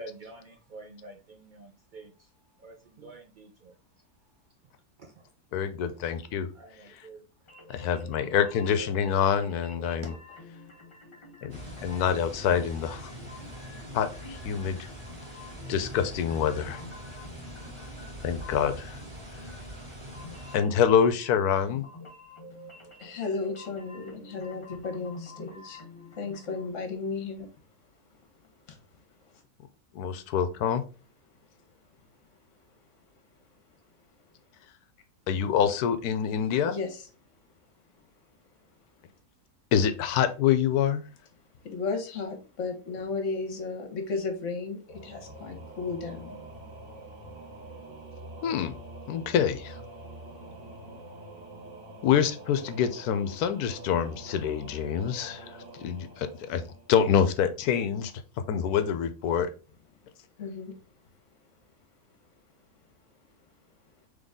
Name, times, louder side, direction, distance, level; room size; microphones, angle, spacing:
voice 1, 0.0-2.3 2.6-3.8 5.0-5.3 6.5-7.2 10.0-10.2, right 2 dB, 75° right, 0.4 m, -47 dB
voice 2, 5.5-6.5 7.7-10.1 11.4-13.1 13.9-14.8 15.7-16.8 18.2-18.9 20.5-21.8 29.9-30.8 35.3-36.7 39.7-41.0 48.4-48.8 49.1-49.8 52.0-55.5 55.8-56.6 56.9-58.1 58.5-59.5, left 8 dB, 80° left, 1.1 m, -26 dB
sound 1, 7.5-26.7, left 2 dB, 20° left, 1.0 m, -49 dB
sound 2, 11.5-20.6, equal, 20° right, 1.6 m, -43 dB
voice 3, 23.0-25.8 26.2-27.5 28.7-28.8 29.3-29.4 36.7-37.1 41.6-46.4 60.4-60.7, left 4 dB, 55° left, 1.3 m, -34 dB
Singing / Musical instrument, 44.9-57.4, right 2 dB, 50° right, 1.8 m, -46 dB
3.9 x 3.3 x 3.5 m
omnidirectional pair, 1.6 m